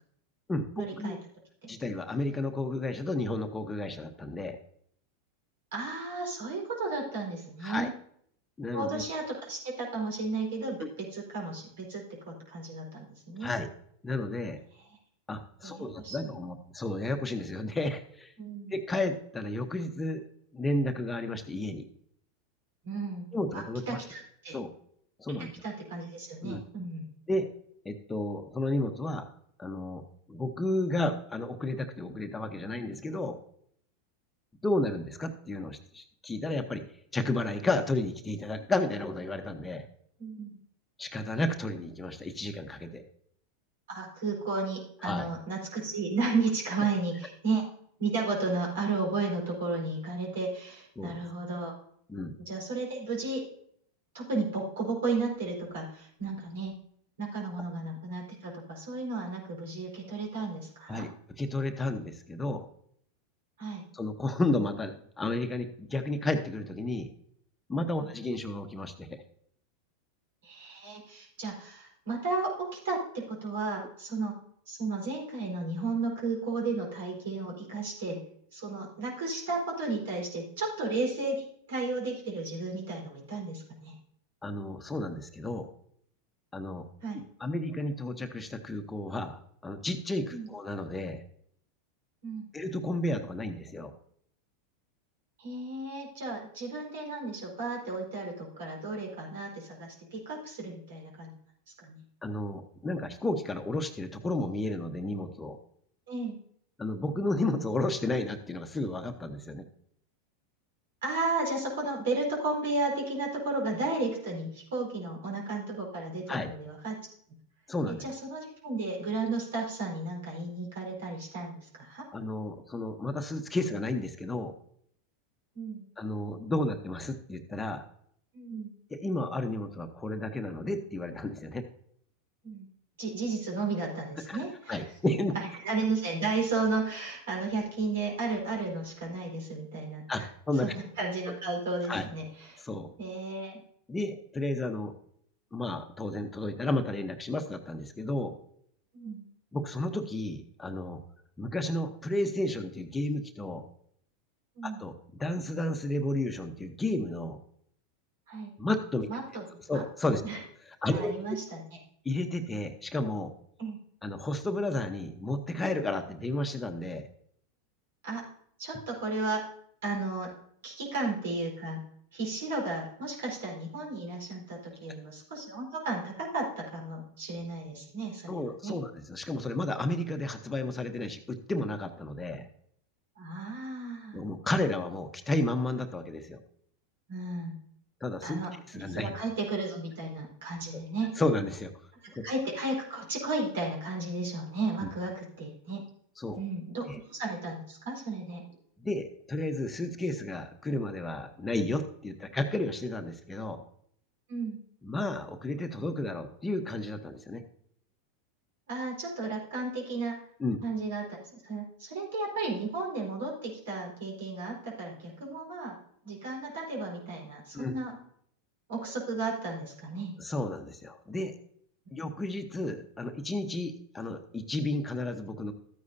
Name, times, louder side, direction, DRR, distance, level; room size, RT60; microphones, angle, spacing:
voice 1, 0.7-1.2 5.7-7.9 8.7-13.5 15.6-16.3 18.4-18.7 22.8-23.2 23.5-24.6 25.4-27.1 40.2-40.6 43.9-47.6 48.0-51.7 52.5-53.4 54.1-56.7 57.2-61.0 63.6-63.8 70.4-74.3 74.7-78.2 78.5-84.0 87.0-87.2 90.3-90.5 92.2-92.5 95.4-101.3 101.8-102.0 106.1-106.4 111.0-117.0 117.9-122.0 125.5-125.8 128.3-128.7 132.4-132.7 133.0-134.8 135.3-140.2 140.6-142.6 143.0-143.6 148.9-149.2 154.6-154.8 158.3-158.5 159.1-159.4 159.7-159.8 160.2-160.4 160.9-161.6 163.6-163.8 168.0-168.2 168.6-169.4 169.8-170.3 170.6-171.8 172.1-178.7 183.2-184.2 187.1-187.6 188.2-191.1 192.2-195.8 196.4-198.4 204.3-204.6 208.7-210.1 210.6-215.7 216.0-218.0 218.7-220.1, right 3 dB, 75° right, -1 dB, 4.5 m, -34 dB
voice 2, 1.7-4.6 7.6-7.9 8.6-9.0 10.8-10.9 13.4-13.7 14.0-14.6 15.3-18.3 18.7-20.2 20.5-21.8 23.3-24.0 24.5-24.7 25.2-25.5 26.4-26.6 27.3-27.5 27.8-29.3 29.6-30.0 30.3-33.4 34.6-36.9 37.1-39.9 41.0-43.0 45.0-45.3 51.0-51.2 52.1-52.4 60.9-61.1 61.4-62.6 63.9-67.1 67.7-69.2 84.4-85.7 86.5-86.9 87.1-91.2 92.5-93.9 102.2-105.6 106.8-109.6 116.3-116.5 117.7-118.0 122.1-124.5 126.0-127.8 128.9-131.6 134.3-134.4 134.7-135.3 140.1-140.7 141.3-141.4 141.8-142.1 142.6-142.9 143.9-144.9 145.5-148.3 149.5-151.0 151.4-153.7 154.6-157.4 158.6-159.1 159.7-160.2 160.8-161.1 162.0-163.3 164.0-167.1 178.3-182.5 184.1-186.4 188.0-188.4 188.7-189.1 190.7-190.8 191.2-191.7 192.2-192.3 196.2-196.4 196.9-197.0 198.8-203.6 204.8-207.4 210.4-210.6 217.5-217.7 220.2-221.3 221.9-225.5, left 1 dB, 15° left, 6 dB, 1.0 m, -32 dB
13.0 x 9.5 x 2.7 m, 0.66 s
hypercardioid pair, 100°, 0 cm